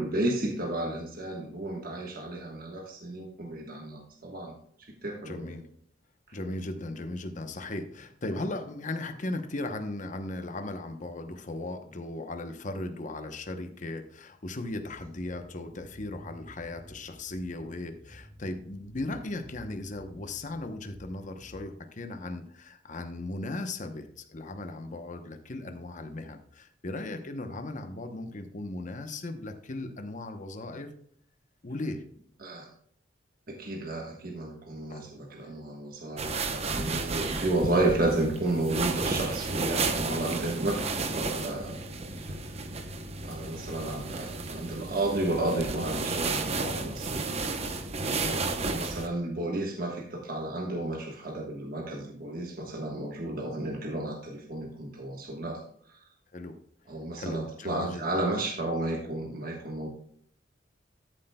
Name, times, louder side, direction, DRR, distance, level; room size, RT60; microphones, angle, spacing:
voice 1, 0.0-4.5 5.0-5.5 32.4-32.7 33.5-41.7 42.3-42.4 43.2-47.3 48.0-48.3 48.6-55.6 56.9-59.9, right 2 dB, 50° right, 0 dB, 1.3 m, -32 dB
voice 2, 5.2-5.6 6.3-30.9 31.6-32.0 34.9-35.1 48.2-48.4 56.3-56.5 57.1-58.3, left 2 dB, 45° left, 7 dB, 0.9 m, -37 dB
sound 1, 14.7-21.7, equal, 15° right, 2.3 m, -51 dB
sound 2, 36.2-49.1, right 3 dB, 35° right, 0.8 m, -32 dB
13.0 x 7.7 x 2.3 m, 0.63 s
head